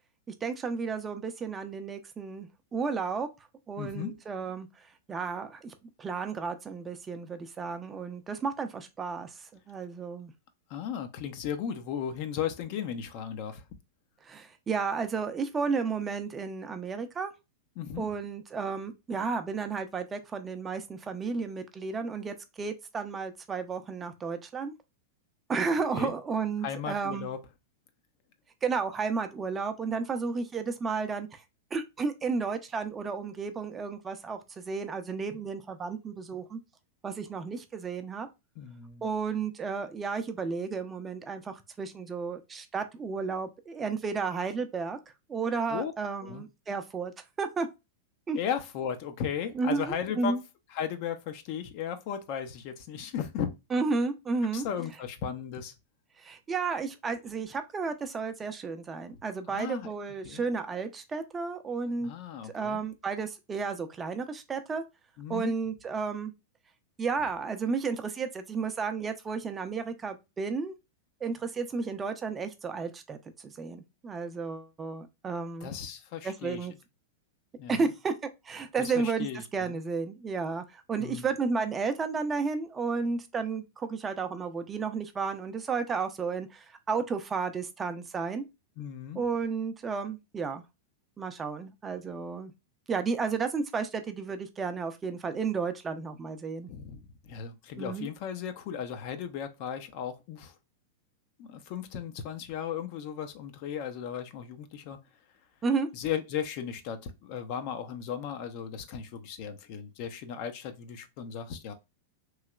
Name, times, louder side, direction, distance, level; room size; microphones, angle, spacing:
voice 1, 0.4-3.3 3.7-4.7 5.1-10.3 14.2-17.3 18.0-24.7 25.5-27.3 28.6-31.4 31.7-36.6 37.0-38.3 39.0-45.0 45.3-47.1 47.4-47.7 48.3-48.4 49.5-50.4 53.7-54.7 56.2-62.1 62.4-64.8 65.3-66.3 67.0-70.7 71.2-73.2 73.4-75.7 76.2-76.7 77.7-78.1 78.4-79.3 79.5-88.4 89.1-90.6 91.2-92.5 92.9-96.7 97.8-98.1 105.6-105.9, right 5 dB, 20° right, 0.5 m, -32 dB
voice 2, 3.8-4.1 10.7-13.6 17.8-18.1 25.9-26.1 26.6-27.4 38.6-39.1 45.7-45.9 46.2-46.4 48.4-50.4 50.7-53.5 54.5-55.7 59.5-59.9 60.2-60.4 62.0-62.8 65.2-65.6 75.6-76.7 77.6-77.9 78.8-79.7 81.0-81.3 88.8-89.2 96.7-100.5 101.4-105.0 105.9-111.7, left 8 dB, 50° left, 0.5 m, -36 dB
3.1 x 2.8 x 2.3 m
hypercardioid pair, 100°, 0 cm